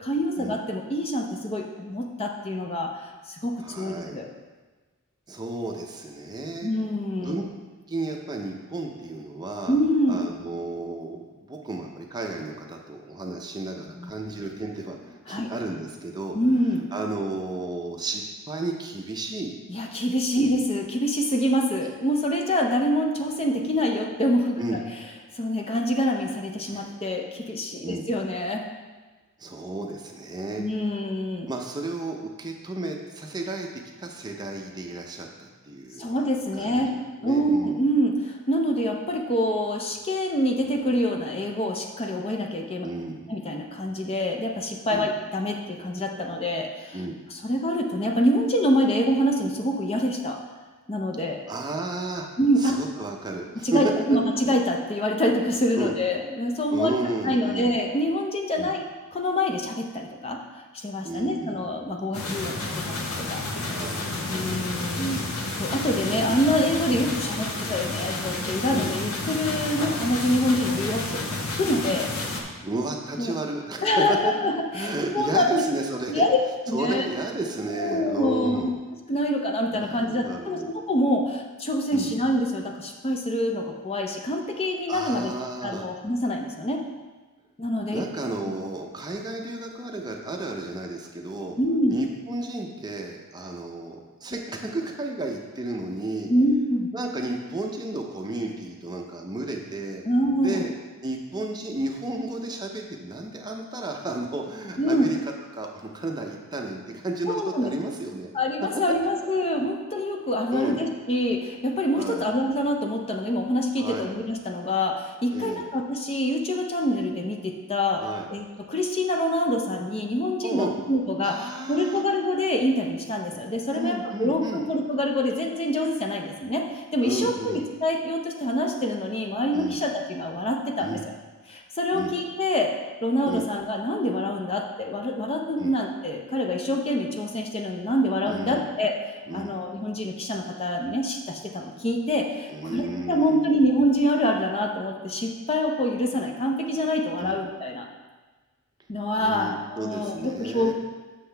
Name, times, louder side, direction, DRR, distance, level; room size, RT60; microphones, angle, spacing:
voice 1, 0.0-4.3 6.6-7.4 9.7-10.2 14.0-14.1 15.3-15.5 16.3-16.9 19.7-24.6 25.3-28.6 30.6-31.5 36.0-36.9 37.2-42.9 43.3-47.0 47.3-50.4 50.9-51.4 52.4-52.8 53.6-57.0 57.2-58.9 59.1-60.4 60.7-62.7 63.2-63.4 64.3-65.3 65.6-71.3 71.6-72.1 73.2-73.3 73.8-75.6 76.1-76.4 76.7-77.1 77.7-78.7 79.1-85.3 85.6-86.8 87.6-88.0 88.4-88.5 91.6-92.0 96.3-96.9 100.0-100.6 104.8-105.1 107.3-107.7 108.3-131.1 131.5-132.7 133.0-139.0 139.3-147.9 148.9-150.7, left 1 dB, 25° left, 2 dB, 0.5 m, -26 dB
voice 2, 3.6-4.2 5.3-6.7 7.2-7.4 7.9-9.8 10.1-16.3 16.9-19.6 20.4-20.6 24.6-24.8 26.6-27.0 27.8-28.1 29.4-30.6 31.5-33.7 34.0-36.1 36.6-37.8 42.8-43.2 44.9-45.1 46.9-47.2 51.5-52.3 52.6-53.8 55.8-56.0 56.7-57.7 58.6-58.7 61.0-61.6 63.6-65.6 66.1-66.4 66.9-67.1 68.7-68.9 71.3-71.4 72.6-76.3 76.7-78.8 79.7-80.7 81.9-82.1 84.9-85.9 87.9-91.6 91.9-96.3 96.9-100.0 100.4-100.7 101.0-105.2 105.5-107.3 107.6-108.3 110.5-110.8 112.0-112.3 113.8-114.1 115.3-115.7 118.0-118.3 120.4-120.8 121.2-122.0 123.7-124.6 127.0-127.6 129.5-129.8 130.8-131.0 131.9-132.1 133.3-133.4 135.6-135.7 138.3-138.7 139.3-139.6 142.5-143.5 147.2-147.4 149.2-150.7, right 2 dB, 20° right, 2 dB, 0.6 m, -33 dB
sound 1, 62.1-72.4, left 2 dB, 75° left, 1.0 m, -31 dB
7.7 x 6.3 x 3.4 m, 1.3 s
head